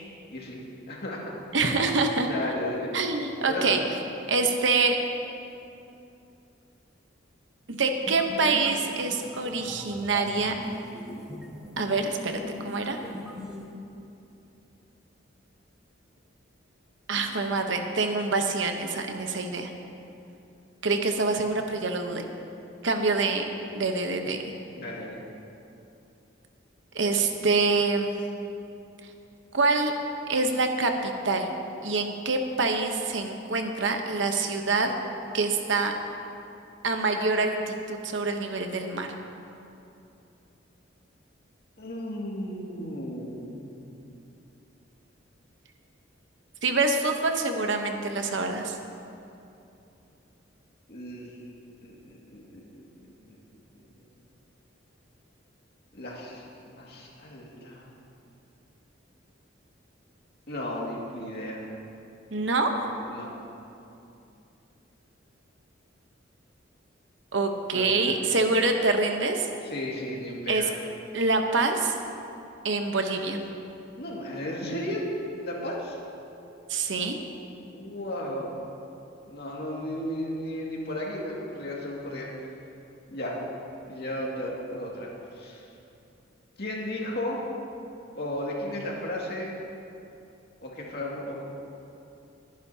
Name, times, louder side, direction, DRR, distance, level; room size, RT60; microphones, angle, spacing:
voice 1, 0.9-1.4 1.6-1.8 2.3-2.9 3.5-3.8 24.8-25.2 41.8-43.9 50.9-53.6 55.9-57.9 60.5-61.7 62.9-63.3 67.7-68.2 69.6-70.7 74.0-75.0 75.4-76.0 77.7-78.6 79.3-82.3 83.1-83.4 83.9-85.1 85.4-85.7 86.6-87.4 88.2-89.5 90.6-91.5, left 1 dB, 55° left, -3 dB, 2.2 m, -35 dB
voice 2, 1.5-2.3 2.9-3.8 4.3-5.0 7.7-10.5 11.8-12.4 12.6-13.0 17.1-19.7 20.8-22.2 22.8-23.4 23.7-24.5 26.9-28.2 29.5-29.9 30.3-31.5 31.8-34.9 35.3-35.9 36.8-39.1 46.6-48.8 62.3-62.7 67.3-69.5 70.5-70.6 71.1-71.9 72.6-73.4 76.7-77.2, right 3 dB, 75° right, 4 dB, 1.0 m, -26 dB
sound 1, 8.1-13.6, left 1 dB, 5° right, 1.3 m, -40 dB
21.5 x 10.5 x 2.8 m, 2.7 s
head